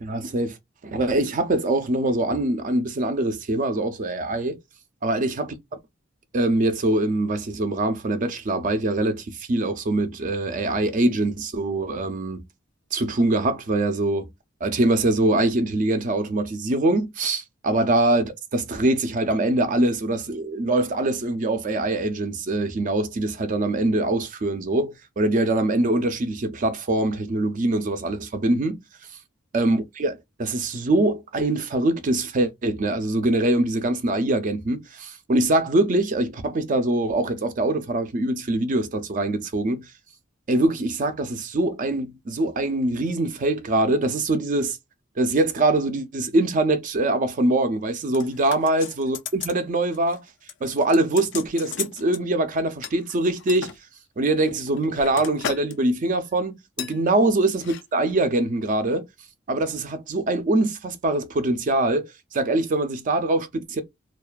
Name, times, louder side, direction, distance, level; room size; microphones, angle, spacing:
voice 1, 0.0-0.6 0.8-4.6 5.0-5.5 6.3-12.5 12.9-14.3 14.6-18.2 18.5-28.8 29.5-39.9 40.5-44.8 45.2-50.2 50.6-53.7 54.2-59.1 59.5-63.8, right 2 dB, 40° right, 0.4 m, -23 dB
sound 1, 48.1-49.6 49.9-50.2 50.5-52.2 52.8-53.8 54.4-55.8 56.0-56.3 56.8-57.0 57.5-57.8 58.1-58.2, left 8 dB, 65° left, 0.4 m, -35 dB
2.3 x 2.2 x 2.4 m
head